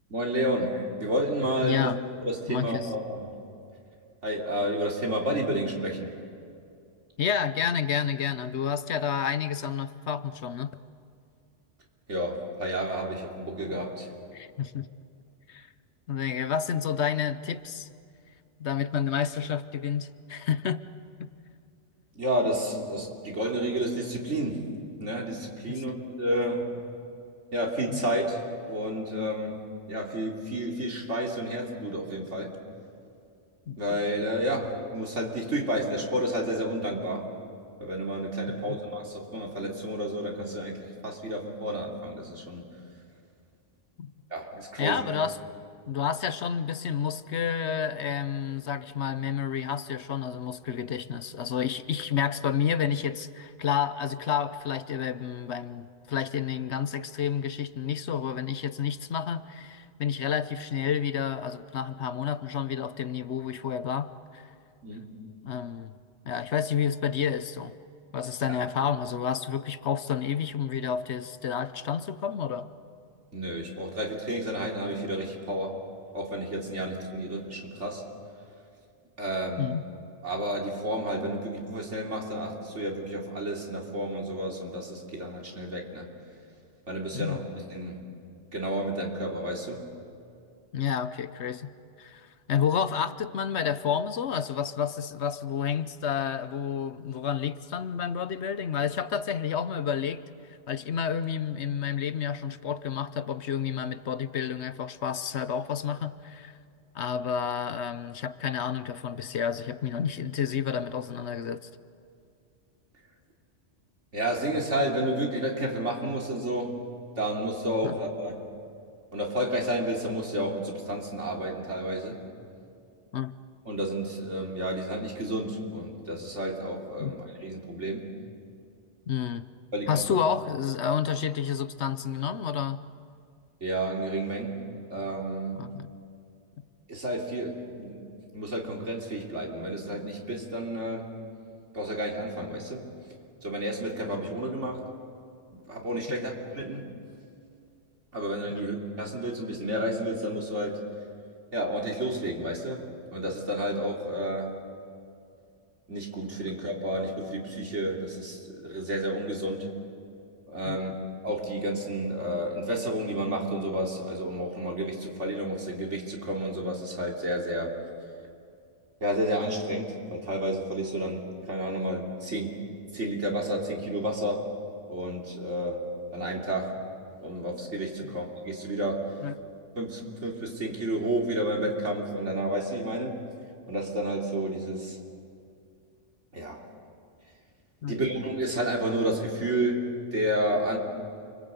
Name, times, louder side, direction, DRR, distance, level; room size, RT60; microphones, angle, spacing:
voice 1, 0.1-1.9 2.2-3.3 4.2-6.1 12.1-14.1 22.2-24.7 25.0-26.7 27.5-32.5 33.8-37.3 37.8-42.6 44.3-45.0 64.8-65.0 68.5-68.6 73.3-75.8 76.1-78.1 79.2-79.7 80.2-86.1 86.9-88.0 88.5-89.8 114.1-116.7 117.2-118.5 119.1-122.2 123.7-128.1 129.7-130.0 133.6-134.6 134.9-135.6 136.9-138.1 138.3-141.1 141.7-142.8 143.4-144.8 145.5-146.9 148.1-150.8 151.5-154.5 155.9-159.7 160.5-160.9 161.2-167.7 169.0-172.6 172.9-174.5 174.9-175.8 176.1-176.7 177.2-179.2 179.8-183.1 183.7-185.0 186.3-186.6 187.9-190.8, right 1 dB, 80° right, 0 dB, 3.5 m, -31 dB
voice 2, 1.6-2.0 2.5-2.9 7.2-10.8 14.3-14.9 15.5-15.7 16.1-17.9 18.6-20.8 21.2-21.3 25.7-26.0 27.9-28.0 33.7-33.8 38.5-38.8 44.0-44.1 44.8-45.4 45.9-64.5 65.4-65.9 66.3-67.7 68.1-72.7 79.6-79.8 87.1-87.4 90.7-91.7 92.0-100.2 100.7-106.5 106.9-111.7 117.8-118.0 123.1-123.3 127.0-127.1 129.1-129.4 129.9-132.8 135.6-135.9 146.1-146.2 160.6-160.9 179.2-179.3 187.8-188.0, left 8 dB, 70° left, 13 dB, 1.1 m, -30 dB
29.5 x 24.5 x 8.2 m, 2.4 s
omnidirectional pair, 1.2 m